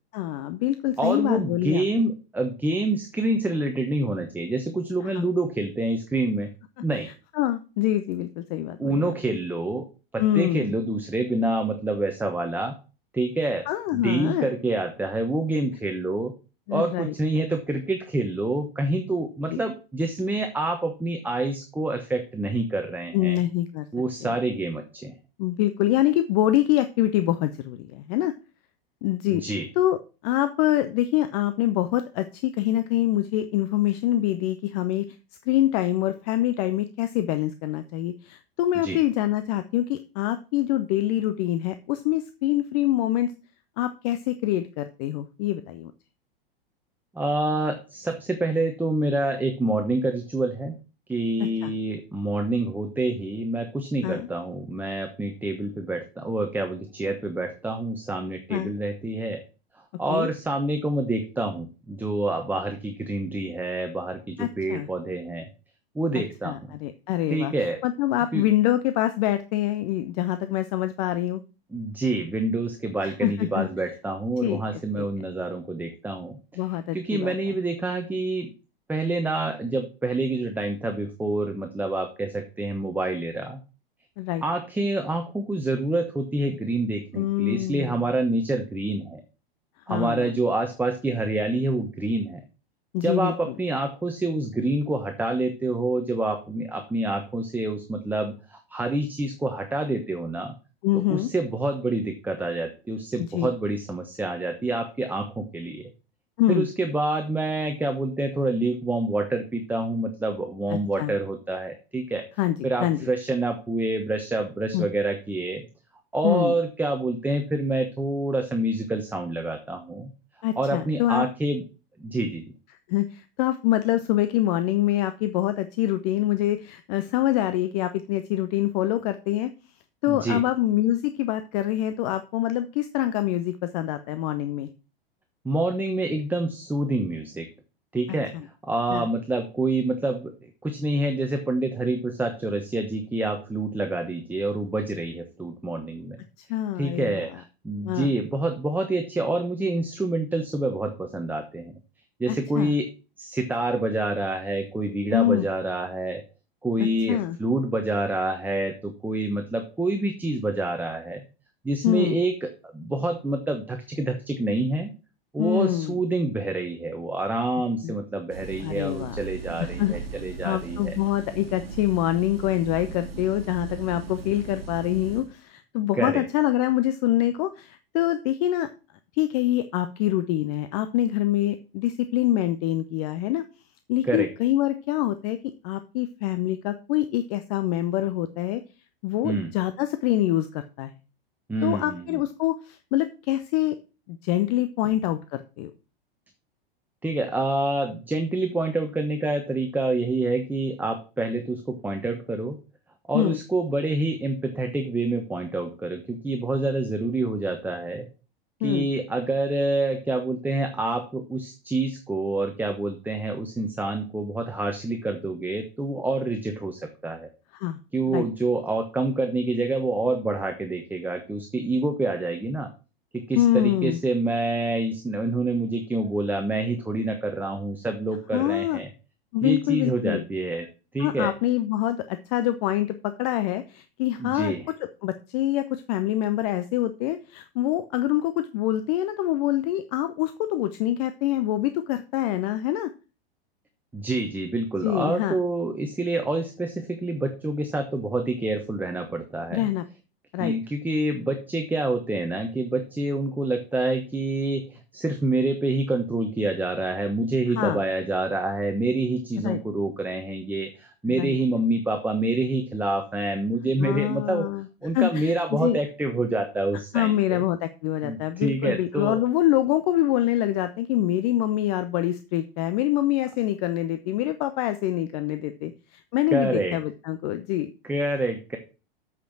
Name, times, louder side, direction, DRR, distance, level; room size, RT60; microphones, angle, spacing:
voice 1, 0.1-1.8 5.1-5.3 7.3-9.2 10.2-10.7 13.7-14.5 16.7-17.1 19.5-19.6 23.1-23.9 24.2-24.4 25.4-28.3 29.0-29.4 29.8-30.0 30.2-35.2 35.5-43.3 43.8-45.9 51.4-51.7 54.0-54.3 58.5-58.7 60.1-60.3 64.4-64.9 66.1-71.4 73.0-73.7 74.4-75.0 76.6-77.6 84.2-84.4 87.1-88.1 89.9-90.4 92.9-93.6 100.8-101.3 103.2-103.5 106.4-106.7 110.7-111.1 112.4-113.0 114.7-114.9 116.2-116.5 120.4-121.2 122.9-129.5 130.0-134.7 138.3-138.5 138.9-139.1 146.5-147.4 147.8-148.1 152.3-152.7 155.1-155.5 156.8-157.4 161.8-162.2 165.4-166.0 167.8-168.0 168.6-169.2 169.6-169.9 170.4-178.7 179.1-183.4 183.9-185.4 185.6-188.6 189.0-190.9 191.6-193.8 194.1-195.7 203.1-203.4 208.6-208.9 217.5-217.8 218.1-218.3 223.4-224.0 228.3-228.8 229.3-230.2 231.0-234.5 234.8-242.9 244.8-245.4 249.5-249.8 250.3-250.5 257.6-257.8 259.4-259.6 261.1-261.4 263.8-264.7 264.9-265.8 266.9-277.7, left 14 dB, 40° left, 11 dB, 0.8 m, -25 dB
voice 2, 1.0-6.5 6.8-7.1 8.8-9.9 10.1-12.8 13.1-13.7 13.9-16.3 16.7-23.4 23.9-25.1 29.4-29.7 38.8-39.0 47.1-50.7 51.1-59.4 60.0-65.5 65.9-66.6 67.3-67.8 68.3-68.4 71.7-76.4 76.9-78.5 78.9-83.6 84.4-89.2 89.9-92.4 93.0-100.5 101.1-105.9 106.5-112.2 112.6-115.7 116.1-120.1 120.6-121.6 122.0-122.4 130.1-130.4 135.4-137.5 137.9-138.3 138.6-140.3 140.6-146.2 146.8-151.7 152.2-152.9 153.2-156.2 156.6-161.2 161.6-164.9 165.3-170.9 175.9-176.2 184.0-184.3 189.2-189.5 191.5-192.2 197.0-202.6 203.1-208.1 208.6-217.3 217.9-222.7 223.1-228.9 229.4-230.7 230.9-231.3 234.2-234.6 243.9-249.6 250.4-264.5 264.8-267.4 268.0-269.2 276.3-276.8 277.9-278.6, right 2 dB, 5° right, 5 dB, 1.1 m, -27 dB
sound 1, 168.3-175.3, right 5 dB, 75° right, 1.4 m, -37 dB
8.3 x 6.0 x 6.0 m, 0.32 s
figure-of-eight pair, 95°, 30 cm